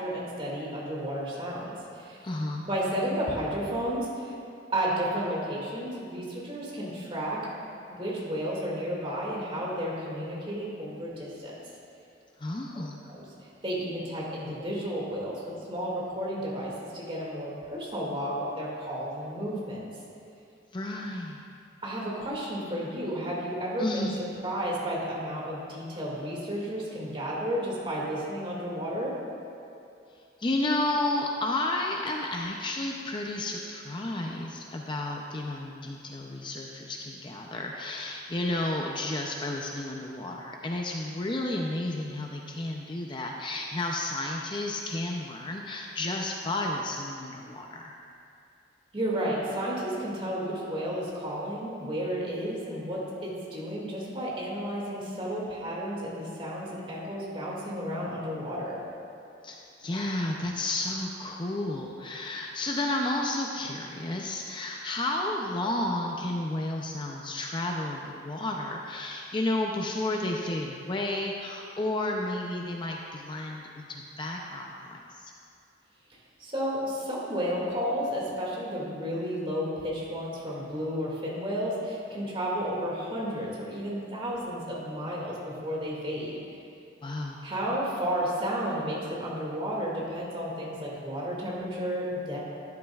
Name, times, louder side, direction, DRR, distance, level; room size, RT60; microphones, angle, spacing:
voice 1, 0.0-2.2 2.7-4.3 4.7-7.4 7.9-11.6 13.1-13.2 13.6-19.9 21.8-24.1 24.4-29.2 48.9-58.8 76.4-86.3 87.4-92.4, equal, 30° right, -5 dB, 2.1 m, -32 dB
voice 2, 2.2-2.7 12.4-13.0 20.7-21.4 23.8-24.2 30.4-47.9 59.4-75.3 87.0-87.4, left 2 dB, 25° left, 0 dB, 0.5 m, -32 dB
12.5 x 10.5 x 2.4 m, 2.6 s
head